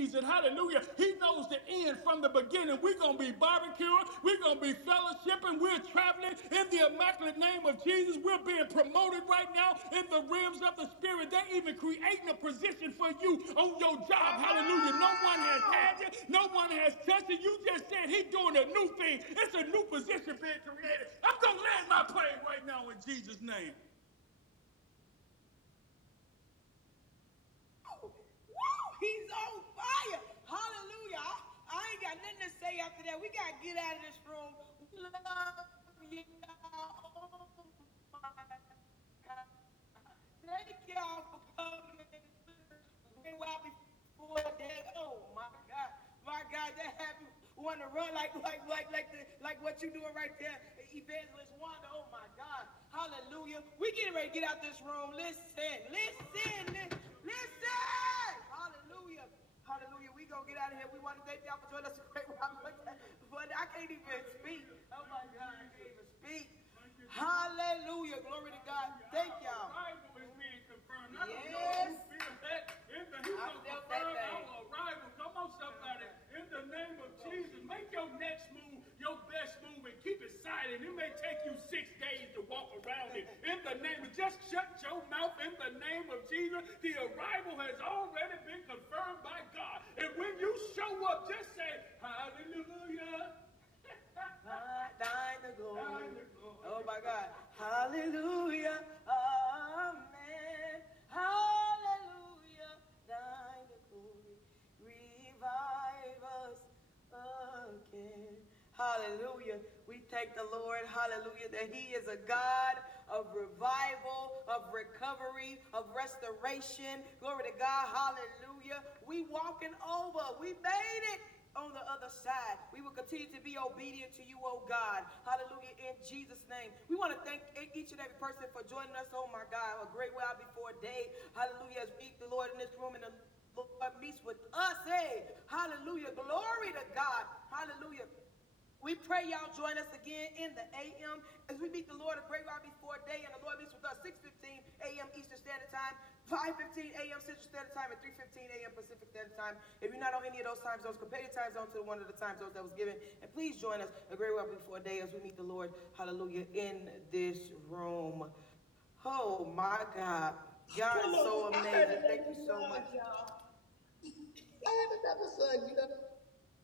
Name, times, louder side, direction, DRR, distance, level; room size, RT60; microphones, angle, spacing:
voice 1, 0.0-23.7, right 3 dB, 65° right, 11 dB, 1.4 m, -32 dB
voice 2, 14.2-15.8 160.7-163.3 164.0-164.1 164.6-165.9, left 3 dB, 55° left, 5 dB, 5.3 m, -34 dB
voice 3, 28.5-35.6 36.0-37.5 38.2-38.6 39.2-39.4 40.1-40.2 40.4-42.1 42.5-42.8 43.1-43.7 44.2-45.9 46.2-47.3 47.6-59.3 59.7-93.4 93.8-104.4 104.8-106.6 107.1-108.4 108.7-109.6 109.9-121.2 121.5-133.2 133.5-138.1 138.8-158.5 159.0-160.4 160.7-162.2 162.5-162.8 164.4-164.5, left 1 dB, 5° left, 5 dB, 2.8 m, -42 dB
28.5 x 28.5 x 6.8 m, 0.81 s
head